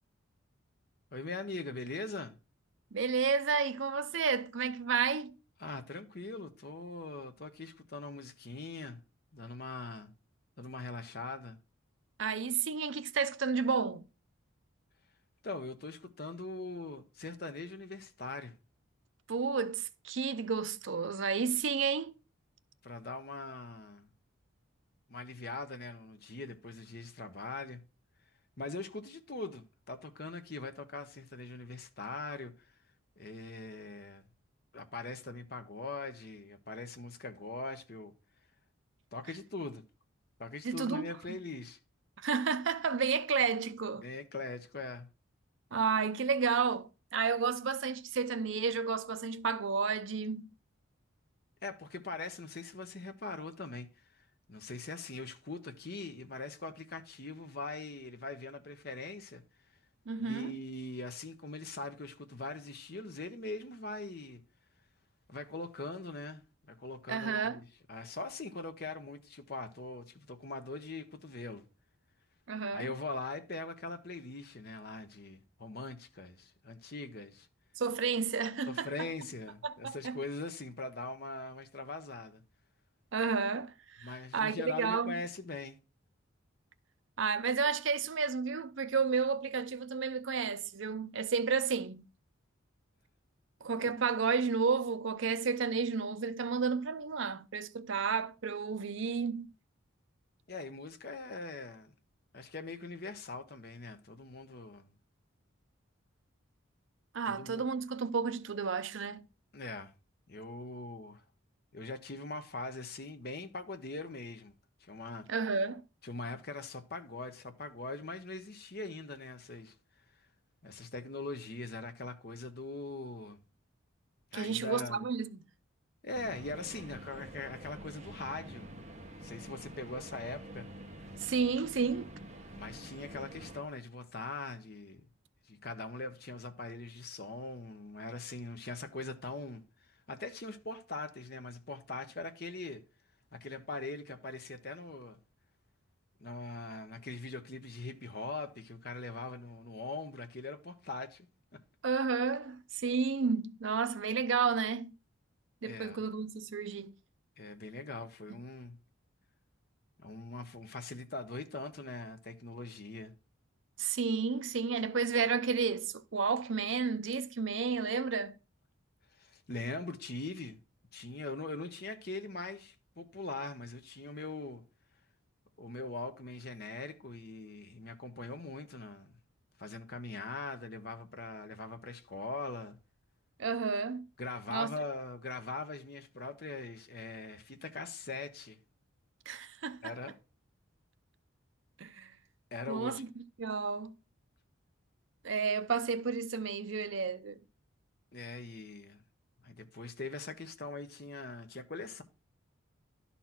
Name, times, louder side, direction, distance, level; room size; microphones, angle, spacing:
voice 1, 1.1-2.4 5.6-9.0 9.3-10.1 10.6-11.6 15.4-18.6 22.8-24.1 25.1-27.8 28.6-32.7 33.2-34.2 34.7-38.1 39.1-39.8 40.4-41.8 44.0-45.1 51.6-53.9 54.5-59.4 60.2-64.4 65.3-66.4 66.7-67.6 67.9-71.6 72.7-77.5 78.7-82.4 84.0-85.8 100.5-101.9 102.3-104.9 107.3-107.6 109.5-109.9 110.3-111.2 111.7-114.5 114.8-115.3 116.0-119.7 120.6-123.4 124.3-125.0 126.0-128.7 129.1-130.7 132.5-135.1 135.5-139.6 140.1-142.8 143.3-145.2 146.2-151.3 155.6-156.0 157.4-158.8 160.0-163.1 169.2-170.6 170.9-174.6 175.6-179.1 179.6-182.8 184.2-188.6 189.8-190.1 192.5-193.0 198.1-199.0 199.4-202.0, left 3 dB, 50° left, 1.0 m, -42 dB
voice 2, 2.9-5.3 12.2-14.0 19.3-22.1 40.6-41.4 42.2-44.1 45.7-50.5 60.1-60.5 67.1-67.6 72.5-72.9 77.8-78.9 79.6-80.2 83.1-83.7 84.0-85.1 87.2-92.0 93.6-99.5 107.1-109.2 115.3-115.8 124.3-125.4 131.2-132.1 151.8-154.9 155.6-156.9 163.8-168.3 183.4-184.0 184.5-184.7 189.3-189.9 191.8-192.1 192.7-193.1 193.4-193.9 195.2-197.4, right 5 dB, 70° right, 0.6 m, -31 dB
sound 1, 126.1-133.6, right 1 dB, 35° right, 1.4 m, -48 dB
11.5 x 4.3 x 5.8 m
head